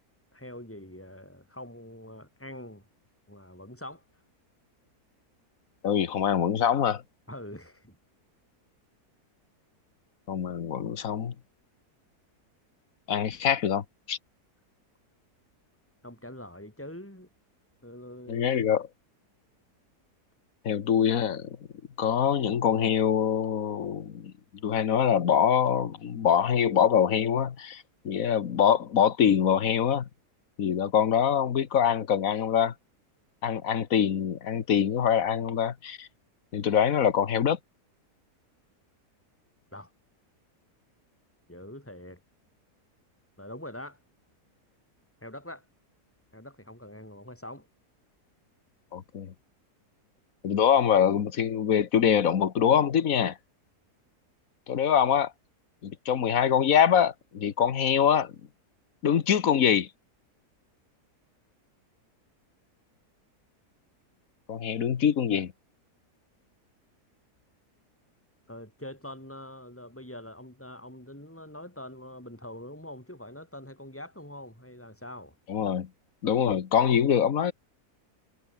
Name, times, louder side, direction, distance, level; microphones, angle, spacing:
voice 1, 0.3-2.8 3.3-4.0 7.3-8.0 16.0-17.3 17.8-18.5 39.7-39.9 41.5-42.2 43.4-44.0 45.2-45.7 46.3-47.7 50.5-50.6 68.5-75.4, left 1 dB, 10° left, 7.5 m, -44 dB
voice 2, 5.8-7.0 10.3-11.3 13.1-14.2 18.3-18.9 20.6-21.6 22.0-24.3 24.6-30.1 30.6-32.7 33.4-36.1 36.5-37.6 48.9-49.3 50.4-53.4 54.7-55.3 55.8-58.3 59.0-59.9 64.5-65.5 75.5-75.9 76.2-77.5, left 8 dB, 60° left, 1.6 m, -24 dB
omnidirectional pair, 1.7 m